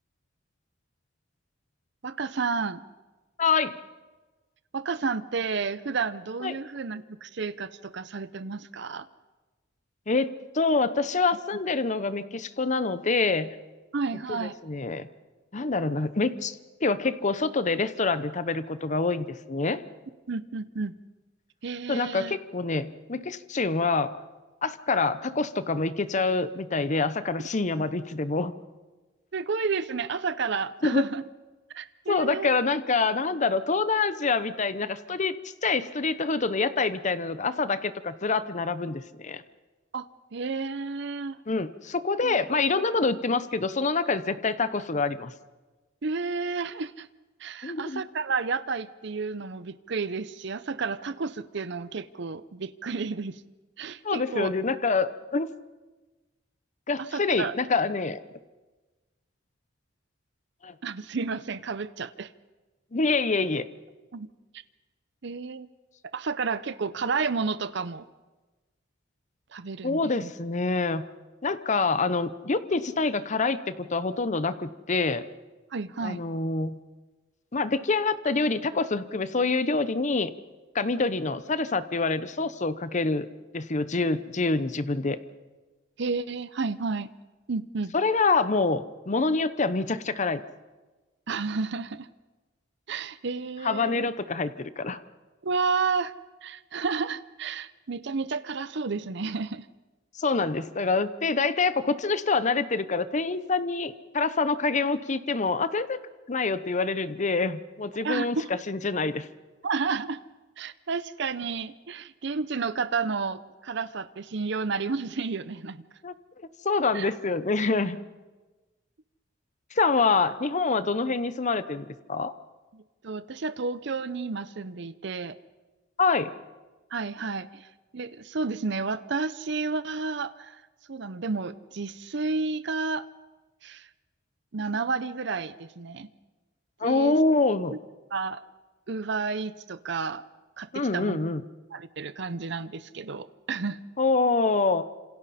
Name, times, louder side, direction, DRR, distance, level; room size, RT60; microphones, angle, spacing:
voice 1, 2.0-2.8 4.7-9.1 13.9-14.5 20.3-21.0 21.6-22.3 29.3-31.2 31.7-32.5 39.9-40.1 40.3-41.4 42.2-42.4 46.0-47.1 47.4-53.4 53.8-54.5 57.0-57.6 60.8-62.3 64.1-64.3 65.2-65.7 66.1-68.0 69.5-70.3 75.7-76.2 86.0-87.1 87.5-87.9 91.3-92.1 92.9-94.1 95.4-96.1 96.4-99.7 108.0-108.5 109.6-110.2 110.6-115.9 116.9-117.1 122.7-125.4 126.9-127.7 127.9-130.6 130.9-133.1 133.6-133.9 134.5-136.1 136.8-137.2 138.1-138.4 138.9-140.2 140.6-141.2 141.7-143.8, right 4 dB, 65° right, 14 dB, 0.7 m, -31 dB
voice 2, 3.4-3.7 6.4-6.5 10.1-13.5 14.3-15.1 15.5-19.8 21.9-24.2 24.6-28.5 30.8-31.0 32.1-35.3 35.6-39.4 41.5-45.3 47.6-48.0 54.0-55.5 56.9-58.2 60.6-60.7 62.9-63.6 69.8-71.0 71.4-75.2 76.0-76.8 77.5-80.3 80.7-83.3 83.5-85.2 87.9-90.4 93.6-95.0 100.1-106.0 106.3-108.4 108.7-109.3 116.0-116.1 116.6-118.0 119.7-122.3 126.0-126.3 136.8-137.8 140.7-141.4 144.0-144.8, left 3 dB, 40° left, 13 dB, 0.8 m, -26 dB
29.5 x 27.0 x 4.3 m, 1.2 s
head